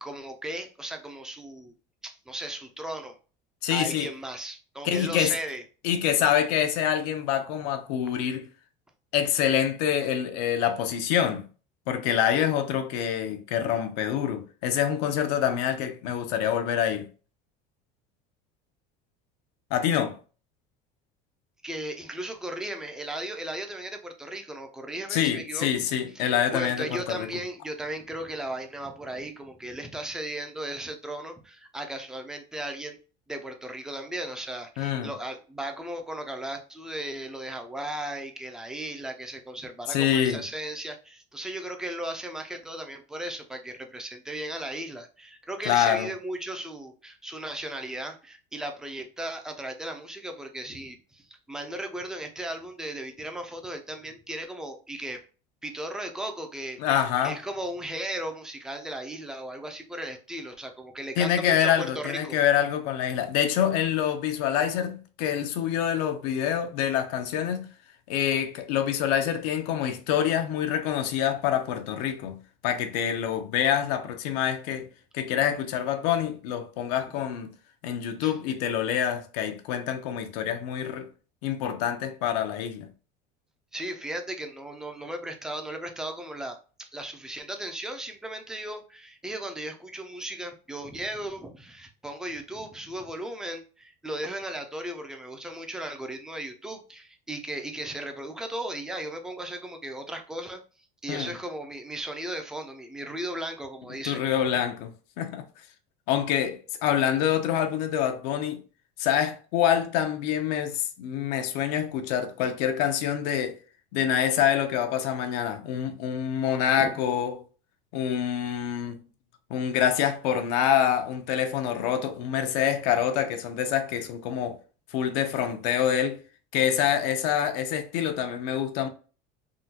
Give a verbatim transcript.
como que, o sea, como su, no sé, su trono sí, a alguien sí. más, como que, que él lo que, cede. Y que sabe que ese alguien va como a cubrir excelente el, eh, la posición, porque Eladio es otro que, que rompe duro. Ese es un concierto también al que me gustaría volver a ir. ¿A ti no? Que incluso, corrígeme, Eladio, Eladio también es de Puerto Rico, ¿no? Corrígeme sí, si me equivoco. Sí, sí, Eladio también es de Puerto yo también, Rico. Yo también creo que la vaina va por ahí, como que él está cediendo ese trono a casualmente a alguien de Puerto Rico también, o sea, mm. lo, a, va como con lo que hablabas tú de lo de Hawái, que la isla, que se conservara sí. como esa esencia. Entonces yo creo que él lo hace más que todo también por eso, para que represente bien a la isla. Creo que claro. él se vive mucho su, su nacionalidad y la proyecta a través de la música, porque si mal no recuerdo, en este álbum de Debí Tirar Más Fotos, él también tiene como, y que Pitorro de Coco, que Ajá. es como un género musical de la isla o algo así por el estilo, o sea, como que le tiene canta que ver algo, Puerto Rico. Tiene que ver algo con la isla. De hecho, en los visualizers que él subió de los videos, de las canciones, eh, los visualizers tienen como historias muy reconocidas para Puerto Rico, para que te los veas la próxima vez que, que quieras escuchar Bad Bunny, los pongas con, en YouTube y te lo leas, que ahí cuentan como historias muy re- importantes para la isla. Sí, fíjate que no, no, no me he prestado, no le he prestado como la, la suficiente atención, simplemente yo, es que cuando yo escucho música, yo llego, pongo YouTube, subo el volumen, lo dejo en aleatorio porque me gusta mucho el algoritmo de YouTube, y que, y que se reproduzca todo, y ya, yo me pongo a hacer como que otras cosas, y mm. eso es como mi, mi sonido de fondo, mi, mi ruido blanco, como dicen. Tu ruido blanco. Aunque, hablando de otros álbumes de Bad Bunny, ¿sabes cuál también me, me sueño escuchar? Cualquier canción de, de Nadie Sabe Lo Que Va a Pasar Mañana. Un, un Monaco, un, un Gracias por Nada, un Teléfono Roto, un Mercedes Carota, que son de esas que son como full de fronteo de él. Que esa, esa, ese estilo también me gusta.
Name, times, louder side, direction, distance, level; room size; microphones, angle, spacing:
voice 1, 0.0-1.7 2.0-3.2 3.7-5.6 21.6-25.7 26.1-33.0 33.3-55.3 55.6-62.4 78.2-78.3 83.7-100.6 101.0-104.2 116.8-116.9, right 1 dB, 5° right, 0.3 m, -36 dB
voice 2, 3.6-4.1 4.8-5.4 5.8-8.5 9.1-11.5 11.9-17.1 19.7-20.2 25.1-27.3 34.8-35.1 39.9-40.4 45.7-46.1 56.8-57.4 61.2-67.7 68.1-77.5 77.8-81.1 81.4-82.9 101.1-101.3 104.1-105.4 106.1-108.6 109.0-113.6 113.9-117.4 117.9-119.0 119.5-124.6 124.9-126.2 126.5-128.9, left 9 dB, 90° left, 0.6 m, -26 dB
3.7 x 2.2 x 2.7 m
cardioid pair, 160°, 20 cm